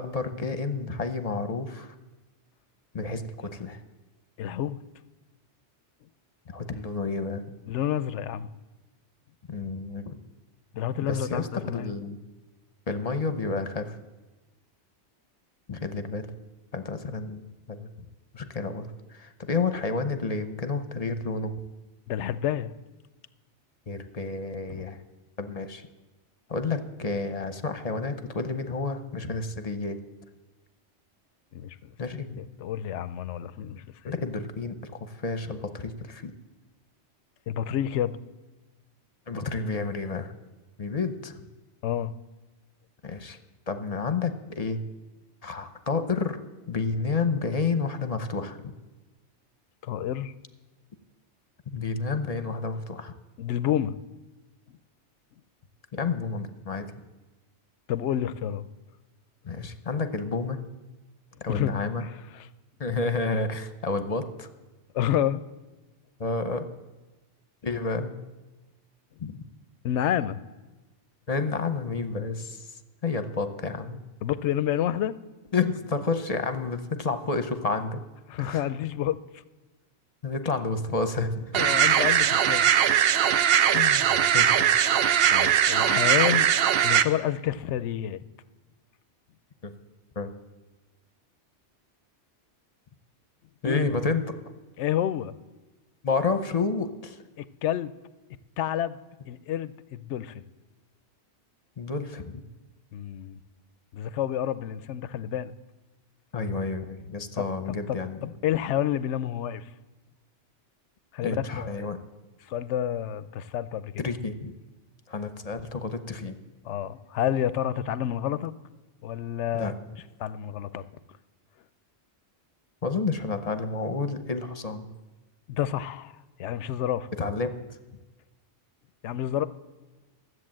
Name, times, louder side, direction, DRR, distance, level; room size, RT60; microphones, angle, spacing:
voice 1, 0.0-1.9 2.9-3.8 6.5-7.4 9.5-10.1 11.0-12.2 12.9-13.9 15.7-16.3 16.7-17.4 17.7-17.9 18.3-18.9 19.1-21.5 23.9-25.0 25.4-25.8 26.5-30.0 32.0-32.4 34.1-36.3 39.3-40.3 40.8-41.4 43.0-43.4 43.7-44.8 45.4-46.4 46.7-48.6 51.7-53.1 55.9-56.9 59.4-60.6 61.4-62.0 62.8-64.5 66.2-66.7 67.6-68.2 69.2-69.4 71.3-72.7 73.0-74.0 75.5-78.0 78.4-78.7 80.2-81.6 83.7-84.7 89.6-89.7 90.2-90.3 93.6-94.3 96.0-97.2 101.8-102.4 106.3-108.2 111.2-112.0 114.0-114.5 115.1-116.3 119.5-119.7 122.8-124.9 127.2-127.5, left 4 dB, 35° left, 9 dB, 0.8 m, -30 dB
voice 2, 4.4-4.8 7.7-8.5 10.7-11.9 22.1-22.7 24.7-24.9 31.5-31.9 32.4-34.2 37.5-38.2 41.8-42.1 49.8-50.3 53.4-54.0 57.9-58.6 61.5-62.5 64.9-65.4 69.8-70.4 74.2-75.2 78.3-79.2 81.6-82.7 85.3-86.5 86.8-88.2 93.6-93.9 94.8-95.3 97.4-97.9 98.6-99.0 99.3-100.4 102.9-103.4 103.9-105.5 107.4-109.6 111.1-111.9 112.5-114.0 116.6-118.5 119.0-119.7 120.2-120.8 125.5-126.1 126.4-127.1 129.0-129.5, left 11 dB, 80° left, 15 dB, 0.9 m, -29 dB
sound 1, 81.5-87.0, right 9 dB, 65° right, 0.8 m, -21 dB
13.0 x 7.9 x 7.5 m, 1.2 s
omnidirectional pair, 1.2 m